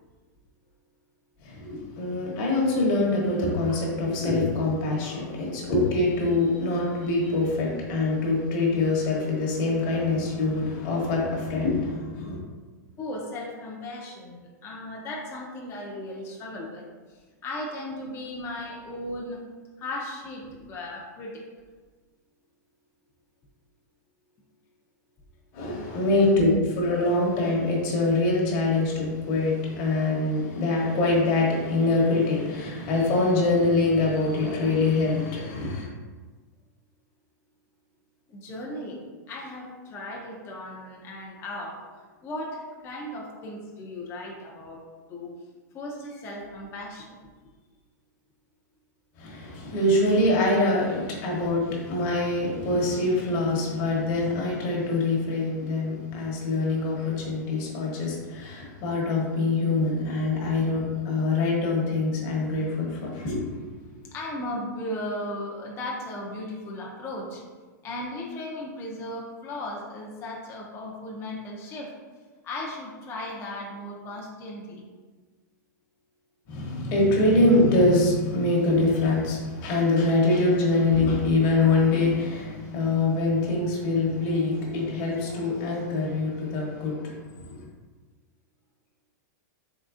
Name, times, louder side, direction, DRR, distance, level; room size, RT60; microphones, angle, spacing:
voice 1, 1.4-12.4 25.5-35.9 49.2-63.6 76.5-87.1 87.5-87.7, left 2 dB, 45° left, -3 dB, 1.0 m, -24 dB
voice 2, 13.0-16.8 17.4-19.4 19.8-21.4 38.3-39.0 39.3-41.8 42.2-44.8 45.1-45.3 45.7-47.2 64.1-67.4 67.8-71.9 72.4-74.8, left 1 dB, 25° left, -2 dB, 0.5 m, -36 dB
3.7 x 3.2 x 2.4 m, 1.4 s
supercardioid pair, 145°, 10 cm